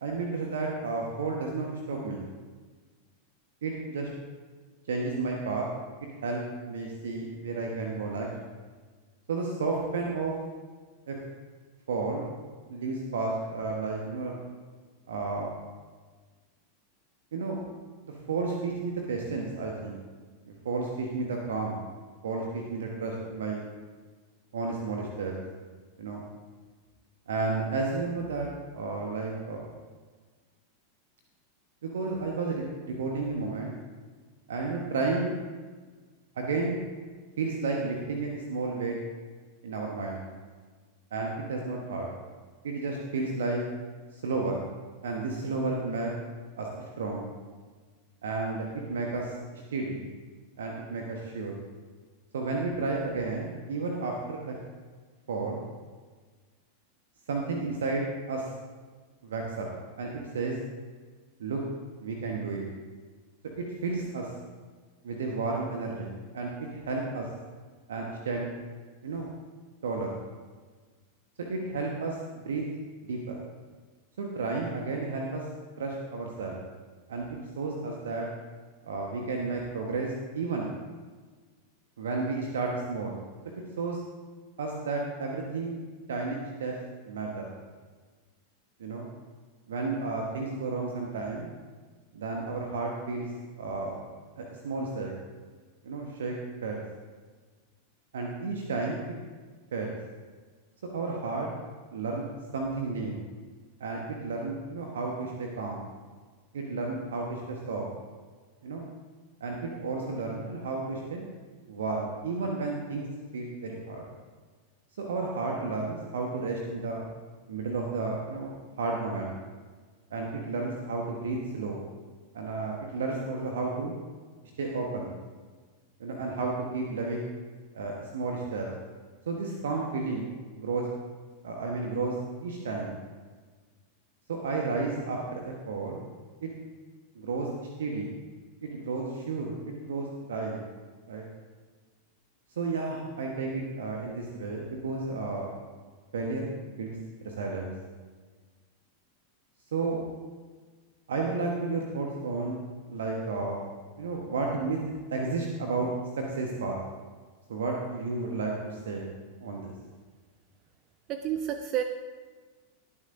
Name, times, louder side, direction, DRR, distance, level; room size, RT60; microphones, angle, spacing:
voice 1, 0.0-2.2 3.6-4.1 4.9-5.7 6.2-8.3 9.3-10.3 11.1-11.2 11.9-12.3 12.7-14.4 15.1-15.5 17.3-17.6 18.0-20.0 20.4-21.8 22.2-23.7 24.5-25.3 26.0-26.2 27.3-29.7 31.8-33.7 34.5-35.3 36.3-36.8 37.4-38.9 39.6-40.2 41.1-42.1 42.6-43.6 44.1-44.6 45.0-46.1 46.6-47.2 48.2-50.0 50.6-51.6 52.3-54.6 55.3-55.6 57.3-58.5 59.2-59.7 60.0-60.6 61.4-61.6 62.0-62.6 63.6-64.3 65.0-67.3 67.9-68.5 69.0-69.3 69.8-70.1 71.5-72.6 73.0-73.4 74.2-75.5 75.8-76.6 77.1-78.3 78.8-80.7 82.0-83.2 83.5-84.0 84.6-85.8 86.1-86.7 87.0-87.5 88.8-89.1 89.7-91.5 92.1-93.3 93.6-94.0 94.4-95.1 95.8-96.4 96.6-96.8 98.1-99.0 99.7-99.9 100.8-101.5 101.9-102.3 102.5-103.2 103.8-105.8 106.5-107.9 108.6-108.9 109.4-111.3 111.7-113.1 113.3-114.1 115.0-117.0 117.5-119.3 120.1-121.8 122.3-123.9 124.6-125.1 126.0-127.2 127.7-128.7 129.3-130.3 130.6-130.9 131.4-132.9 134.3-136.1 136.4-136.5 137.1-138.1 138.6-140.6 141.1-141.2 142.6-145.5 146.1-146.5 146.8-147.7 149.7-150.0 151.1-152.6 152.9-153.6 154.0-154.8 155.1-155.9 156.2-156.8 157.5-159.1 159.4-159.7, right 3 dB, 65° right, 0 dB, 1.3 m, -32 dB
voice 2, 161.1-161.8, right 10 dB, 40° right, 9 dB, 0.5 m, -30 dB
18.5 x 9.8 x 2.6 m, 1.5 s
figure-of-eight pair, 90°, 0 cm